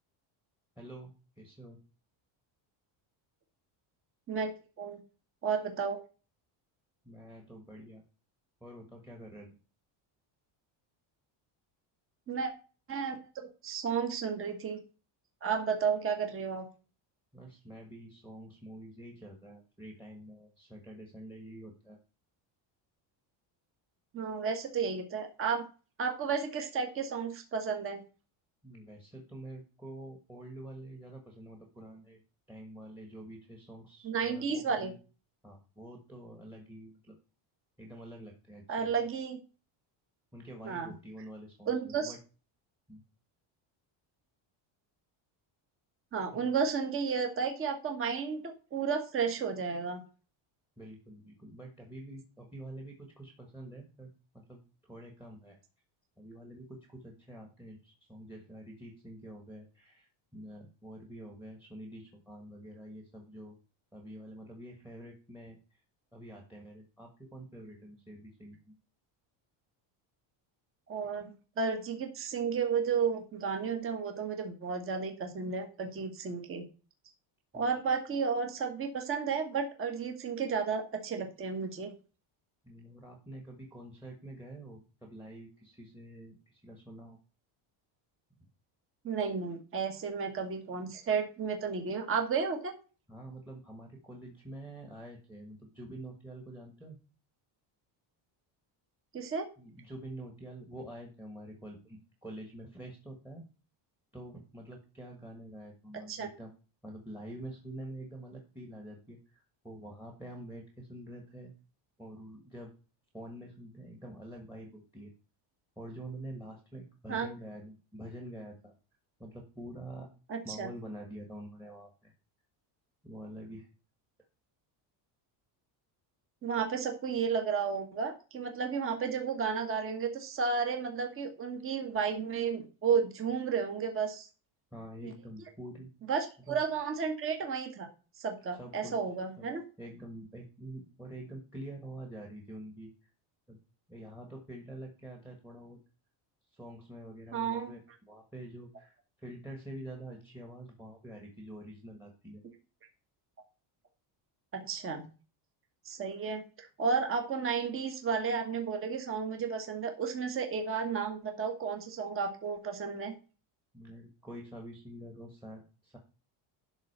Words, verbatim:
Hello, कैसे हो? मैं ठीक हूँ। और बताओ। मैं तो बढ़िया। और बताओ क्या कर रहे थे? मैं मैं तो सॉन्ग सुन रही थी। आप बताओ क्या कर रहे हो आप। बस मैं भी सॉन्ग्स मूवीज यही चल रहा है फ्री टाइम में, सैटरडे संडे यही होता है। हाँ, वैसे तो यही होता है। आप आपको वैसे किस टाइप के सॉन्ग्स पसंद है? वैसे तो मेरे को ओल्ड वाले ज़्यादा पसंद है, मतलब पुराने टाइम वाले जो भी थे सॉन्ग्स वो नाइन्टीज वाले। पसंद है। हाँ, वो तो अलग ही, मतलब एकदम अलग लगते हैं, अच्छे लगते अलग ही। हैं। उनके वाइब हाँ, होती है उन वाले सॉन्ग्स में उनको तो, बट हाँ उनको सुन के ये होता है कि आपका माइंड पूरा फ्रेश हो जाएगा। बिल्कुल बिल्कुल, बट अभी भी अभी वाले भी कुछ कुछ पसंद है, पर मतलब थोड़े कम है। अभी वाले भी कुछ कुछ अच्छे आते हैं सॉन्ग, जैसे अरिजीत सिंह के हो गए, न- और भी हो गए सुनिधि चौहान वगैरह, ये सब जो अभी वाले, मतलब ये फेवरेट में अभी आते हैं मेरे। आपके कौन फेवरेट है वैसे अरिजीत सिंह के? और अरिजीत सिंह के वो जो गाने होते हैं वो तो मुझे बहुत ज्यादा ही पसंद है, अरिजीत सिंह के। और अच्छा। बाकी और सब भी पसंद है, बट अरिजीत सिंह के ज्यादा अच्छे लगते हैं मुझे। और आपने कभी कॉन्सर्ट में गए हो, तब लाइव किसी से किसी का सुना हो? नहीं नहीं, ऐसे मैं कभी कॉन्सर्ट में तो नहीं गई हूँ। आप गए हो क्या? हाँ, मतलब हमारे कॉलेज में आए थे, मतलब जुबिन नौटियाल को जानते हो? किसे? जुबिन नौटियाल वो आए थे हमारे कॉलेज में, फेस्ट होता है। तो मतलब क्या गाने गाए थे उन्होंने, अच्छा। एकदम मतलब लाइव में सुनने में एकदम अलग फील आ जाती है। वो वहाँ पे हम बैठ के सुन रहे थे, और जब फोन में सुनते हैं एकदम अलग वाइब होती है। और जो उन्होंने लास्ट में एक हाँ। भजन गाया भजन गाया था, मतलब पूरा अच्छा। माहौल बना दिया था उन्होंने वहाँ पे। वो अलग ही। वहां पे सबको ये लग रहा होगा कि मतलब कि वहां पे जब वो गाना गा रहे होंगे तो सारे मतलब कि उनकी वाइब में वो झूम रहे होंगे बस। हाँ, एकदम ये पूरी, बस मतलब पूरा कॉन्सेंट्रेट वही था सबका, सब ऐसा कुछ होगा है सब ना। एकदम एक, और एकदम क्लियर आवाज आ रही थी उनकी। तब यहाँ तो फिल्टर लग के आता है थोड़ा बहुत सॉन्ग्स में वगैरह में, वहाँ हाँ, पे वहाँ पे जो फिल्टर से भी ज़्यादा अच्छी आवाज़ वहाँ पे आ रही थी जो ओरिजिनल आती है। अच्छा, सही है। और आपको नाइन्टीज वाले आपने बोले कि सॉन्ग मुझे पसंद है, उसमें से एक आध नाम बताओ कौन से सॉन्ग आपको पसंद है। मेरे कोई सा भी सिंगर हो, सा, सा,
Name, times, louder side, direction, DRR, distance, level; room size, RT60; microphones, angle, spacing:
voice 1, 0.8-1.8 7.0-8.0 8.6-9.6 17.3-22.0 28.6-32.2 32.5-34.9 35.4-37.2 37.8-38.9 40.3-42.2 42.9-43.0 46.3-46.5 50.8-54.1 54.5-55.6 56.2-63.6 63.9-65.6 66.1-68.6 77.5-77.6 82.6-87.2 88.4-88.5 93.1-97.0 99.6-103.4 104.1-106.5 106.8-111.5 112.0-112.7 113.1-115.1 115.8-118.7 119.2-120.1 120.4-122.1 123.0-123.7 134.7-135.9 136.5-136.6 138.5-139.0 139.4-139.5 139.8-143.1 143.5-143.6 143.9-145.8 146.5-147.8 148.1-152.4 163.7-166.0, right 1 dB, 5° right, 3 dB, 1.5 m, -47 dB
voice 2, 5.4-6.0 12.3-12.5 12.9-14.8 15.4-16.6 24.1-25.6 26.0-28.0 34.0-34.9 38.7-39.4 40.6-40.9 41.7-42.1 46.1-50.0 70.9-76.7 77.5-81.9 89.0-92.7 99.1-99.5 106.1-106.3 117.1-117.3 120.3-120.7 126.4-134.3 135.0-135.1 136.1-137.9 138.2-139.6 147.3-147.7 154.5-155.1 155.8-163.1, right 6 dB, 25° right, 4 dB, 1.5 m, -32 dB
12.0 x 4.0 x 6.6 m, 0.34 s
cardioid pair, 175°, 50 cm